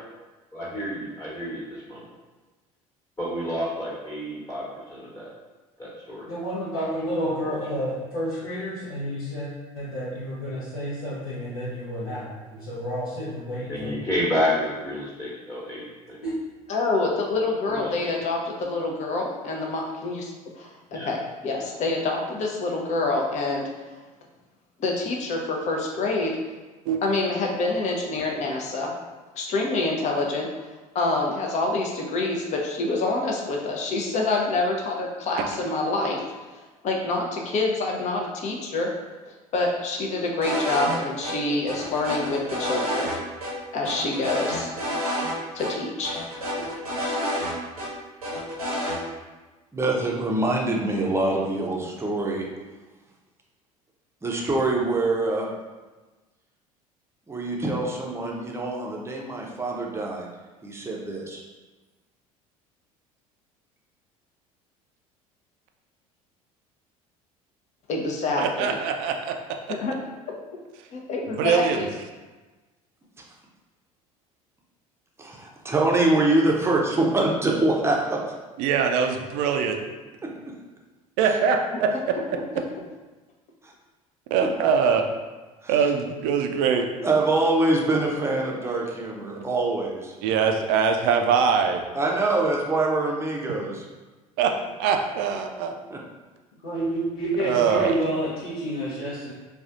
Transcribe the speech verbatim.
I hear you, I hear you this month. But we lost like eighty-five percent of that, that storage. The one about the little girl, uh, first graders, and you said that you were gonna say something and then you were not. And so we're all sitting waiting. And you came back with real estate stuff, hey. Oh, the little girl, they adopted the little girl and the mom, can you, okay, yeah. Yes, they adopted this little girl, and the teacher for first grade, I mean, had been an engineer at NASA, extremely intelligent, um, has all these degrees, but she was honest with us. She said, I've never taught a class in my life, like not to kids, I'm not a teacher, but she did a great job, and she is learning with the children as she goes to teach. Beth, it reminded me a lot of the old story, the story where uh, where you tell someone, you know, on the day my father died, he said this. Exactly. Exactly. Brilliant. Tony, were you the first one to laugh? Yeah, that was brilliant. uh, that was great. I've always been a fan of dark humor, always. Yes, as have I. I know, that's why we're amigos. Well, you, you guys uh, very well at teaching us yesterday.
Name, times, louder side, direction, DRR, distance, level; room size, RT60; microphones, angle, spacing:
voice 1, 0.5-1.6 1.9-2.0 3.2-4.6 4.9-5.3 5.8-6.2 13.7-15.8 16.1-16.2 17.7-17.8 20.9-21.1, left 1 dB, 20° left, -7 dB, 1.2 m, -29 dB
voice 2, 6.3-9.5 9.7-14.0 16.2-16.3 96.6-99.3, right 1 dB, 70° left, -10 dB, 0.9 m, -30 dB
voice 3, 16.7-21.2 21.4-23.7 24.8-26.3 27.0-28.9 29.3-30.5 30.9-36.2 36.8-38.9 39.3-43.1 43.7-44.7 45.5-46.2 67.9-68.8 69.8-70.0 70.9-71.9, left 3 dB, 40° left, 0 dB, 0.7 m, -26 dB
sound 1, 40.4-41.0 41.2-41.3 41.7-43.2 43.4-43.5 43.8-45.3 45.6-45.7 46.0-47.9 48.2-49.0, equal, 80° right, 0.8 m, -29 dB
voice 4, 49.7-52.4 54.2-55.5 57.3-60.3 60.6-61.4 75.2-78.2 81.2-81.4 85.6-85.8 87.0-90.2 91.9-93.8 95.9-96.0, right 2 dB, 15° right, -1 dB, 0.7 m, -24 dB
voice 5, 68.4-69.3 71.4-71.9 78.6-79.8 81.2-81.6 84.3-85.0 85.7-86.9 89.3-89.5 90.2-91.8 94.4-94.5 94.8-95.7 97.4-98.0, right 6 dB, 55° right, 4 dB, 0.4 m, -22 dB
4.2 x 2.3 x 2.5 m, 1.2 s
figure-of-eight pair, 65°, 19 cm